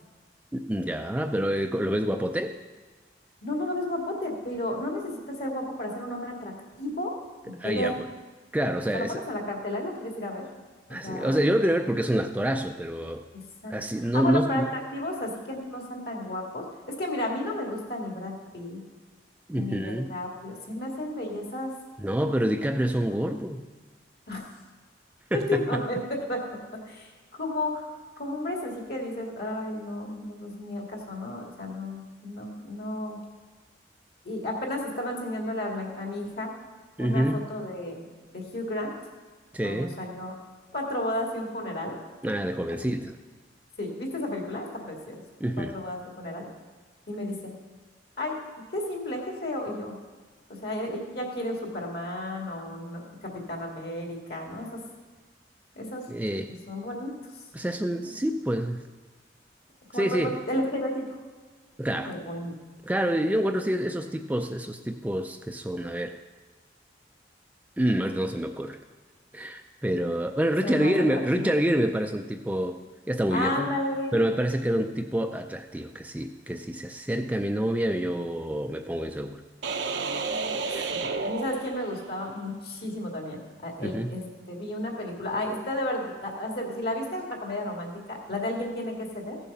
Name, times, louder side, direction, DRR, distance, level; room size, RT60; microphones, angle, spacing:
voice 1, 0.5-2.6 7.6-7.9 8.5-9.2 10.9-13.2 13.7-14.7 19.5-20.1 22.0-23.7 25.3-25.6 37.0-37.4 39.5-40.0 42.2-43.1 45.4-45.7 56.1-56.5 57.5-58.8 59.9-60.4 61.8-62.1 62.8-66.2 67.8-68.8 69.3-72.8 73.1-73.7 74.1-79.4 80.7-80.9 83.8-84.1, right 1 dB, 10° right, 6 dB, 0.4 m, -27 dB
voice 2, 3.4-7.2 7.5-8.0 8.9-10.4 10.9-11.4 13.6-13.7 14.1-18.8 19.5-21.7 23.1-23.5 24.3-24.4 25.3-26.4 26.9-27.9 28.2-33.2 34.2-36.5 37.0-38.1 38.3-38.9 39.6-40.4 40.7-42.0 43.8-45.2 45.6-46.4 47.1-47.4 48.2-48.4 48.7-50.0 50.6-54.8 55.8-56.0 56.5-57.3 58.0-58.1 59.9-60.1 60.5-61.2 61.9-62.5 63.2-63.4 70.6-71.5 73.3-74.2 80.2-80.6 80.9-89.4, left 1 dB, 60° left, 0 dB, 2.3 m, -33 dB
sound 1, 79.6-82.3, right 4 dB, 80° right, 0.8 m, -31 dB
15.0 x 7.1 x 5.5 m, 1.4 s
head